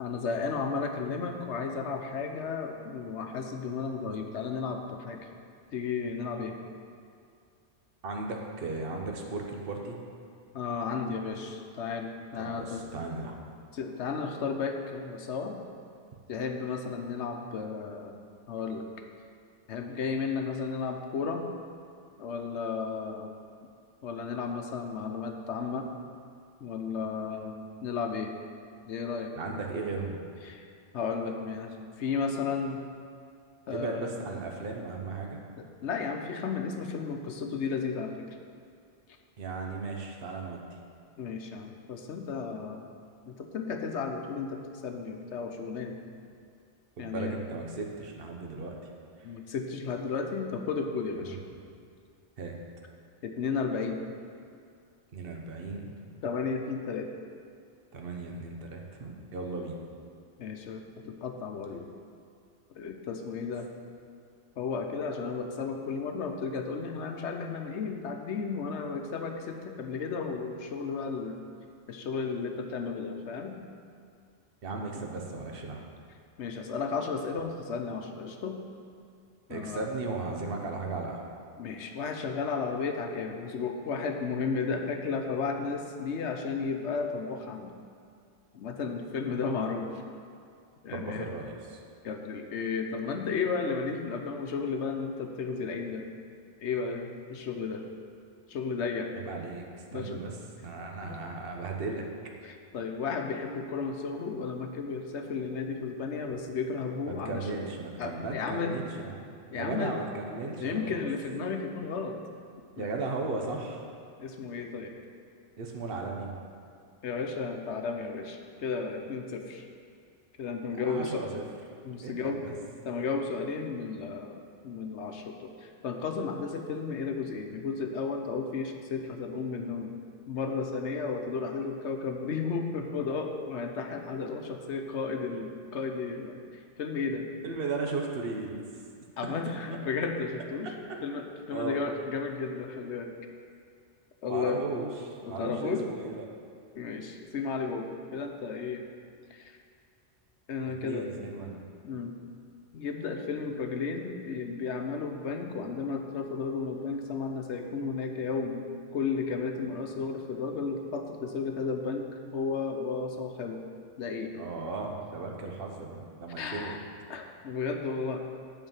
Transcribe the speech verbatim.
انا زهقان وعمال اكلمك وعايز العب حاجه وحاسس بملل رهيب. تعالى نلعب حاجه. تيجي نلعب ايه؟ عندك عندك سبورك البارتي. آه عندي يا باشا. تعال تعال. خلاص تعال نلعب. تعال نختار باك سوا. تحب مثلا نلعب آه، هقول لك. تحب جاي منك مثلا نلعب كوره ولا ولا نلعب مثلا معلومات عامه ولا نلعب ايه؟ ايه رايك؟ عندك ايه غيره؟ هقول لك ماشي. في مثلا ابعد بس عن آه، الافلام اهم حاجه. لا يا عم، في خمن اسم فيلم وقصته دي لذيذة على فكرة. يعني ماشي تعالى نودي. ماشي يا عم، بس انت انت بترجع تزعل وتقول انت بتكسبني وبتاع وشغلانة خد بالك انت يعني. ما كسبتش لحد دلوقتي. ما كسبتش لحد دلوقتي. طب خد الكود يا باشا. مم. هات. اتنين واربعين اتنين واربعين تمانية اتنين تلاتة. تمانية اتنين تلاتة. يلا بينا. ماشي، هتتقطع بقى. انت اسمه ايه ده؟ هو كده عشان انا بكسبك كل مرة وبترجع تقول لي انا مش عارف احنا من ايه متعادلين وانا بكسبك كسبتك قبل كده، والشغل بقى ال- الشغل اللي انت بتعمله ده، فاهم؟ يا عم اكسب بس مالكش دعوه. ماشي، هسألك عشر أسئلة وأنت تسألني عشرة. قشطة؟ اكسبني آه. وهعزمك على حاجه على القهوه. ماشي. واحد شغال على عربية عكاوي سجق. واحد مهم ده أكلة فبعت ناس ليه عشان يبقى طباخ عنده. عامة الفيلم ده معروف طباخ يعني. الرئيس. كانت إيه؟ طب ما أنت إيه بقى اللي ماليش في الأفلام وشغل بقى إن أنت بتغزي العين ده؟ إيه بقى الشغل ده؟ شغل عيب ضيق. عليك ماشي. استنى بس انا هبهدلك. طيب، واحد بيحب الكورة من صغره ولما كبر سافر لنادي في إسبانيا بس بيكره ما أبوه علشان تكملش ما تكمل ما يا عم. تكملش يا يا عم، جدع ما تكملش يمكن اللي في خلاص. دماغك يكون غلط. يا جدع هو صح. اسمه ايه طيب؟ اسمه العالمي. يا باشا انت عالمي يا باشا. كده اتنين صفر. كده انت مجاوب عشرة السؤال. صفر. بس جاوب. اتقل انت بس. مجاوب سؤالين من ال من العشرة بتوع. تنقسم أحداث الفيلم إلى جزئين. الجزء الأول تعود فيه شخصية حزلقوم من النوم مرة ثانية وتدور أحداث الكوكب ريمو في الفضاء، وينتحل حزلقوم شخصية قائد القائد. فيلم إيه ده؟ الفيلم ده انا شفته ريلز. عامة بجد ما شفتوش. الفيلم الفيلم ده اه جامد جامد جدا، خلي بالك. الله. معرفوش ما معرفش تعرفوش؟ اسمه ايه ده. ماشي. سيما علي بابا. كده انت ايه؟ آه اديني كده. زي ما انا. مم. يبدأ الفيلم برجلين بي- بيعملوا في بنك، وعندما اترفض رجل من البنك سمع أن سيكون هناك يوم كل كباتن ورؤساء يغرف الرجل خطط لسرقة هذا البنك هو وصاحبه. ده ايه؟ اه ده بنك الحظ ده ده ماي فيفورت. بجد والله.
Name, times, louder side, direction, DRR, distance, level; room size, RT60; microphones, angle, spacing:
voice 1, 0.0-5.2 5.7-6.6 10.5-12.8 13.7-15.6 16.3-18.2 18.5-18.9 19.7-21.4 22.2-23.3 24.0-25.9 26.6-27.5 27.8-28.3 28.9-29.3 30.4-30.7 30.9-32.8 33.7-34.1 35.6-38.3 41.2-42.8 43.3-46.0 47.0-47.4 49.2-51.4 53.2-54.0 56.2-57.1 60.4-61.9 62.7-63.7 64.6-71.5 71.9-73.6 74.9-75.0 76.4-78.6 79.5-79.9 81.6-87.7 88.5-89.9 90.8-91.3 92.0-96.1 96.6-97.8 98.5-99.1 99.9-100.2 101.0-101.2 102.4-107.5 108.0-108.7 109.5-109.9 110.6-112.2 112.8-112.9 114.2-114.9 117.0-119.6 120.4-121.3 121.8-122.4 122.8-129.9 130.3-137.3 139.2-140.7 141.0-143.1 144.2-144.6 145.2-145.8 146.7-148.8 149.3-149.6 150.5-151.1 151.8-152.1 152.7-163.6 164.0-164.3 166.4-166.8 167.1-168.2, left 5 dB, 85° left, 4 dB, 1.1 m, -33 dB
voice 2, 8.0-10.0 12.4-13.4 29.4-30.2 33.7-35.4 39.4-40.6 47.0-48.8 49.2-49.3 51.2-51.3 52.4-52.6 55.1-55.9 57.9-59.8 74.6-75.8 79.5-81.2 90.9-91.8 99.2-100.4 100.6-102.1 107.2-111.1 112.8-113.8 115.6-116.3 120.8-121.4 122.0-122.5 137.4-138.6 139.7-139.8 141.5-141.8 144.3-146.3 150.8-151.6 164.3-166.8, right 3 dB, 60° right, 1 dB, 1.1 m, -36 dB
8.2 x 4.8 x 7.3 m, 2.3 s
omnidirectional pair, 1.2 m